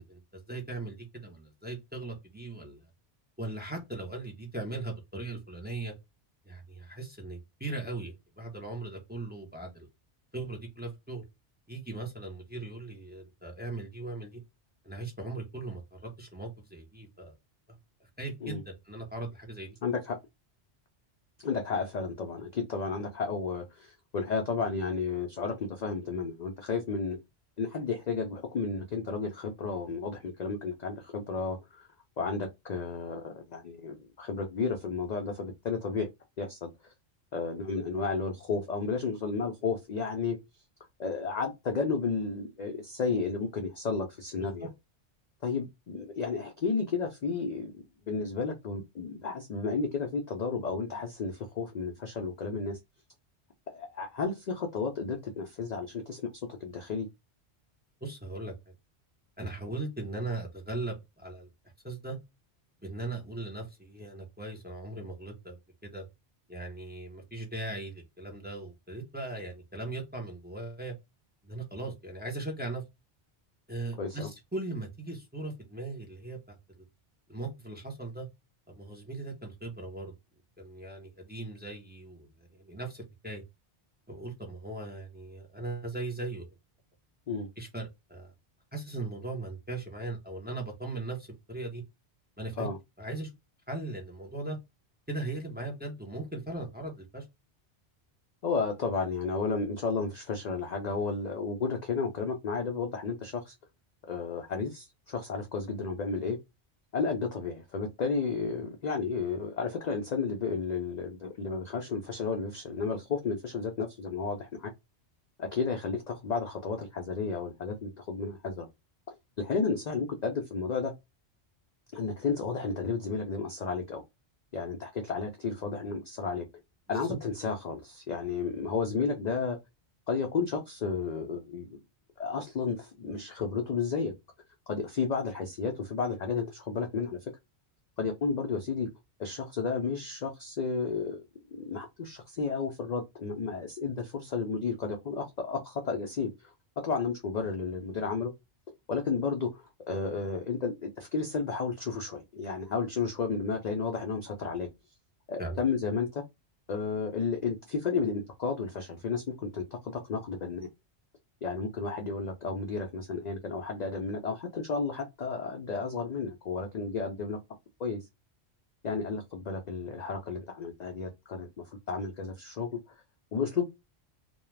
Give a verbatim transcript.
أنت إزاي تعمل دي كده والّا إزاي تغلط في دي والّا والّا حتى لو قال لي دي تعملها بالطريقة الفلانية، يعني هاحس إن كبيرة أوي يعني بعد العمر ده كله وبعد الخبرة دي كلها في الشغل، ييجي مثلًا مدير يقول لي أنت اعمل دي واعمل دي، أنا عِشت عمري كله ما اتعرضتش لمواقف زي دي، ف ف خايف إمم، جدًا إن أنا أتعرض لحاجة زي دي. عندك حق. عندك حق فعلًا طبعًا، أكيد طبعًا عندك حق و والحقيقة طبعًا يعني شعورك متفهم تمامًا، وأنت خايف من إن حد يحرجك بحكم إنك أنت راجل خبرة، وواضح من كلامك إنك عندك خبرة وعندك آه، يعني خبرة كبيرة في الموضوع ده، فبالتالي طبيعي يحصل آآ نوع من أنواع اللي هو الخوف أو بلاش نسميها الخوف يعني آآ عد تجنب ال السيء اللي ممكن يحصل لك في السيناريو بالضبط. يعني. طيب يعني احكِ لي كده في بالنسبة لك ب بحسب بما إن كده في تضارب أو أنت حاسس إن في خوف من الفشل وكلام الناس، هل في خطوات قدرت تنفذها علشان تسمع صوتك الداخلي؟ بُص هاقول لك حاجة، أنا حاولت إن أنا أتغلب على الإحساس ده بإن أنا أقول لنفسي إيه أنا كويس، أنا عمري ما غلطت قبل كده، يعني ما فيش داعي للكلام ده، وابتديت بقى يعني كلام يطلع من جوايا إن أنا خلاص يعني عايز أشجع نفسي. آآ، كويس أوي. بس كل ما تيجي الصورة في دماغي اللي هي بتاعة ال الموقف اللي حصل ده، طب ما هو زميلي ده كان خبرة برضه، وكان يعني قديم زيي ويعني نفس الحكاية، فباقول طب ما هو يعني أنا زيي زيه، ما إمم، فيش فرق، فحاسس إن الموضوع ما نفعش معايا أو إن أنا باطمن نفسي بالطريقة دي ما نفعتش، آه، فعايز أشوف حل لأن الموضوع ده كده هيقلب معايا بجد وممكن فعلًا أتعرض للفشل. هو طبعًا يعني أولًا إن شاء الله ما فيش فشل ولا حاجة، هو ال وجودك هنا وكلامك معايا ده بيوضح إن أنت شخص آآ حريص، شخص عارف كويس جدًا هو بيعمل إيه، قلقك ده طبيعي، فبالتالي يعني على فكرة الإنسان اللي ب ال ال اللي ما بيخافش من الفشل هو اللي بيفشل، إنما الخوف من الفشل ذات نفسه زي ما هو واضح معاك أكيد هيخلّيك تاخد بعض الخطوات الحذرية أو الحاجات اللي تاخد منها حذرك. الحقيقة النصيحة اللي ممكن تقدّم في الموضوع ده إنك تنسى واضح إن تجربة زميلك دي مأثّرة عليك أوي، يعني أنت حكيت لي عليها كتير فواضح إنها مأثّرة عليك، أنا عاوزك بالضبط. تنساها خالص، يعني هو زميلك ده قد يكون شخص آآ أصلًا ف مش خبرته مش زيّك، قد ي في بعض الحيثيات وفي بعض الحاجات أنت مش واخد بالك منها على فكرة، قد يكون برضه يا سيدي الشخص ده مش شخص آه، ما عندوش شخصية أوي في الرَد، ما ما س ادّى الفرصة للمدير، قد يكون أخطأ أ خطأ جسيم، آه طبعًا ده مش مُبرر للي المدير عمله، ولكن برضه آآ آآ أنت التفكير السلبي حاول تشوفه شوية، يعني حاول تشيله شوية من دماغك لإن واضح إن هو مسيطر عليك، آآ فعلًا. كمّل زي ما أنت آآ ال أنت في فرق بين الانتقاد والفشل، في ناس ممكن تنتقدك نقد بنّاء، يعني ممكن واحد يقول لك أو مديرك مثلًا أيًا كان أو حد أقدم منك أو حتى إن شاء الله حتى حد أصغر منك ولكن جه قدّم لك نقد كويس، يعني قال لك خُد بالك ال الحركة اللي أنت عملتها ديّة كانت المفروض تتعمل كذا في الشغل وبأسلوب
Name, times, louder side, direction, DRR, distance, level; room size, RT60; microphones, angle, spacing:
voice 1, 0.0-2.9 3.4-5.9 6.4-9.9 10.3-11.2 11.7-14.4 14.8-17.3 17.7-19.8 44.4-44.5 58.0-58.5 59.4-61.5 61.8-62.2 62.8-66.1 66.5-70.9 71.4-72.8 73.7-76.8 77.3-78.3 78.7-80.1 80.6-83.4 84.1-86.5 87.6-88.3 88.7-91.8 92.4-92.7 93.0-93.3 93.7-94.6 95.1-97.3 126.9-127.2 155.4-155.6, right 2 dB, 10° right, 1 dB, 0.7 m, -39 dB
voice 2, 19.8-20.2 21.4-27.2 27.6-31.9 32.2-36.1 36.4-36.7 37.3-40.4 41.0-44.7 45.4-47.7 48.1-52.8 53.7-56.3 56.6-57.1 74.0-74.3 87.3-87.5 92.6-92.8 98.4-103.5 104.1-106.4 106.9-114.7 115.4-118.7 119.4-120.9 121.9-124.0 124.5-126.4 126.9-129.6 130.1-131.8 132.2-134.1 134.7-137.3 138.0-138.9 139.2-141.2 141.5-146.5 146.8-148.3 148.9-154.7 155.3-156.2 156.7-160.7 161.4-167.4 167.8-168.1 168.8-172.7 173.3-173.7, left 4 dB, 55° left, 3 dB, 0.5 m, -32 dB
2.3 x 2.2 x 3.1 m, 0.21 s
omnidirectional pair, 1.1 m